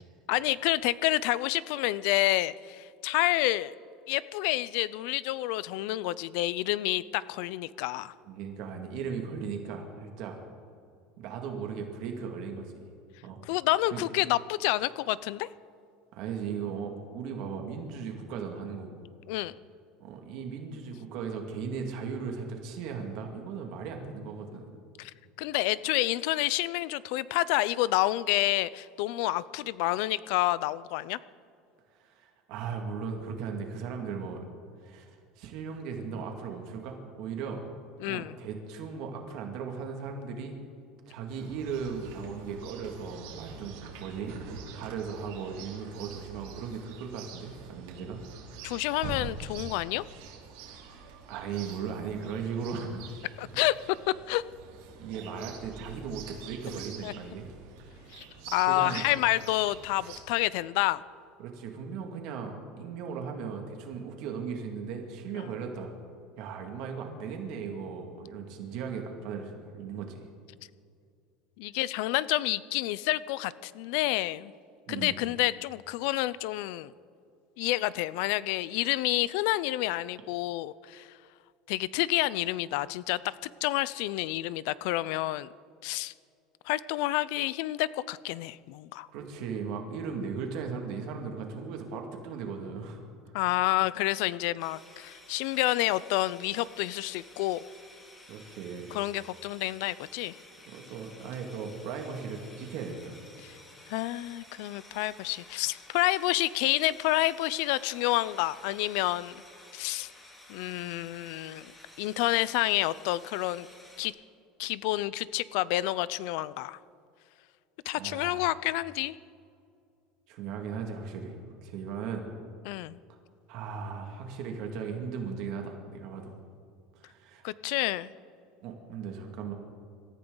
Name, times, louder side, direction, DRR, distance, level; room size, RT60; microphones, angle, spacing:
voice 1, 0.3-3.7 4.1-8.1 13.5-15.5 19.3-19.5 25.0-25.1 25.4-31.2 38.0-38.4 48.6-50.0 53.4-53.7 54.1-54.4 57.0-57.1 58.1-58.2 58.5-61.0 71.6-74.5 74.9-76.9 77.6-81.1 81.7-85.5 85.8-86.1 86.7-89.1 93.3-97.6 98.9-100.3 103.9-109.4 109.7-110.1 110.5-111.7 112.0-113.7 114.0-114.1 114.6-116.8 117.9-119.2 122.7-123.0 127.4-128.1, left 17 dB, 65° left, 19 dB, 0.5 m, -29 dB
voice 2, 8.2-10.4 11.2-12.8 13.2-13.4 13.8-14.0 16.1-18.9 20.0-24.6 32.0-34.4 34.8-37.7 38.1-40.6 41.1-48.2 50.9-53.1 55.0-57.5 58.7-59.0 61.4-65.9 66.4-70.2 74.9-75.2 89.1-93.3 98.3-98.9 100.7-103.2 118.0-118.5 120.3-122.3 123.5-126.3 126.9-127.5 128.6-129.5, right 6 dB, 55° right, 3 dB, 2.1 m, -37 dB
Chirp tweet, 41.3-60.2, right 5 dB, 70° right, 3.6 m, -45 dB
sound 1, 94.6-114.1, left 1 dB, 15° left, 2.2 m, -53 dB
26.0 x 14.0 x 3.9 m, 2.4 s
cardioid pair, 165°, 0 cm